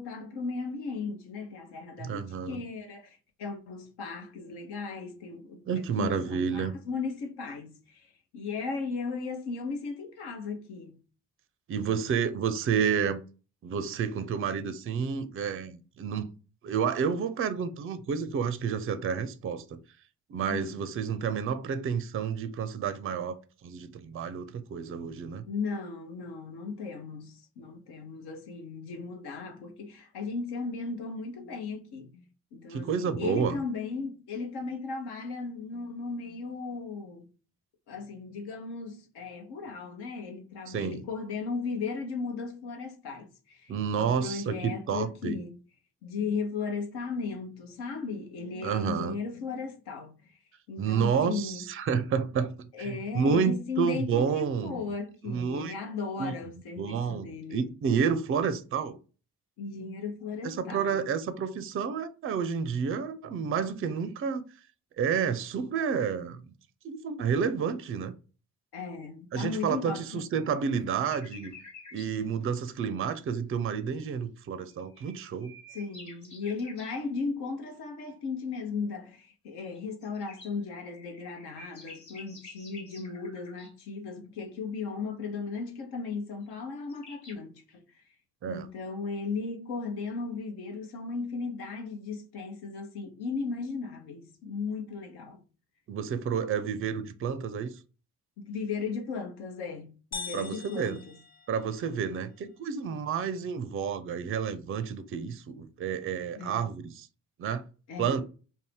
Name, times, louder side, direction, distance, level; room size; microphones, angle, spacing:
voice 1, 0.0-11.0 20.4-20.7 25.5-32.2 32.5-37.3 37.9-43.7 44.0-45.6 46.0-50.1 50.7-51.6 52.7-57.7 59.6-61.0 68.7-70.2 75.7-87.8 88.5-95.4 98.4-101.2 106.3-106.7 107.9-108.2, left 4 dB, 65° left, 0.8 m, -36 dB
voice 2, 2.0-2.6 5.7-6.8 11.7-13.2 13.6-16.3 16.6-19.8 20.3-25.4 32.7-33.6 40.7-41.0 43.7-45.4 48.6-49.2 50.8-54.9 55.2-55.7 56.2-56.3 56.8-59.0 60.4-64.4 65.0-66.4 66.8-68.1 69.3-71.5 71.9-75.5 88.4-88.7 95.9-97.7 100.3-101.0 101.5-107.1 107.4-107.6 108.0-108.2, right 6 dB, 35° right, 0.4 m, -30 dB
sound 1, 70.8-72.1 74.7-77.0 79.7-83.8 86.5-86.6 86.8-87.3, left 2 dB, 45° left, 1.2 m, -50 dB
sound 2, 100.1-102.1, left 5 dB, 20° left, 0.5 m, -42 dB
2.6 x 2.0 x 3.3 m
hypercardioid pair, 45°, 41 cm